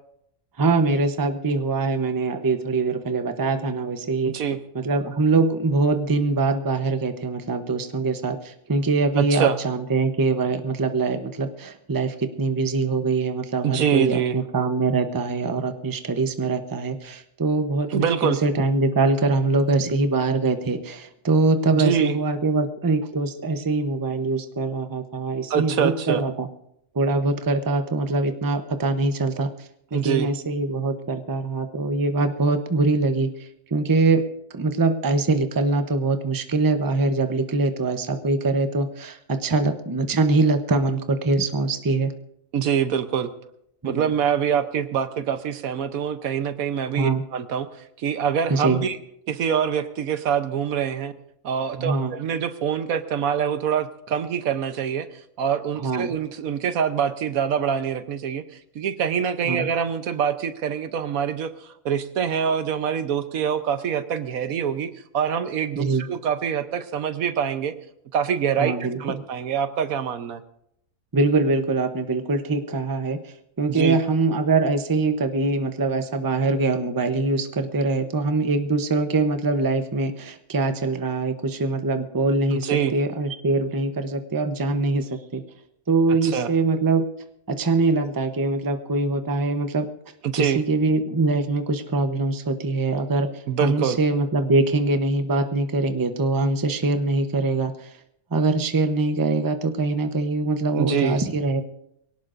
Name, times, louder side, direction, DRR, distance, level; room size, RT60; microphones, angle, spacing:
voice 1, 0.6-4.3 4.7-26.5 26.9-34.2 34.5-42.1 43.8-44.1 46.9-47.2 48.5-48.8 51.8-52.1 55.8-56.1 59.5-59.6 65.8-66.1 68.6-69.2 71.1-73.2 73.6-85.4 85.9-87.1 87.5-89.9 90.4-93.3 93.6-97.9 98.3-101.6, right 3 dB, 20° right, 7 dB, 0.7 m, -23 dB
voice 2, 4.2-4.6 9.2-9.6 13.6-14.4 17.9-18.4 21.8-22.2 25.5-26.2 29.9-30.3 42.5-43.3 43.8-47.7 48.0-49.0 49.3-51.1 51.4-58.4 58.7-67.7 68.1-70.4 73.7-74.0 82.5-82.9 86.2-86.5 90.2-90.6 93.5-94.0 100.7-101.2, right 8 dB, 80° right, 10 dB, 1.3 m, -25 dB
23.5 x 17.5 x 2.6 m, 0.75 s
omnidirectional pair, 1.5 m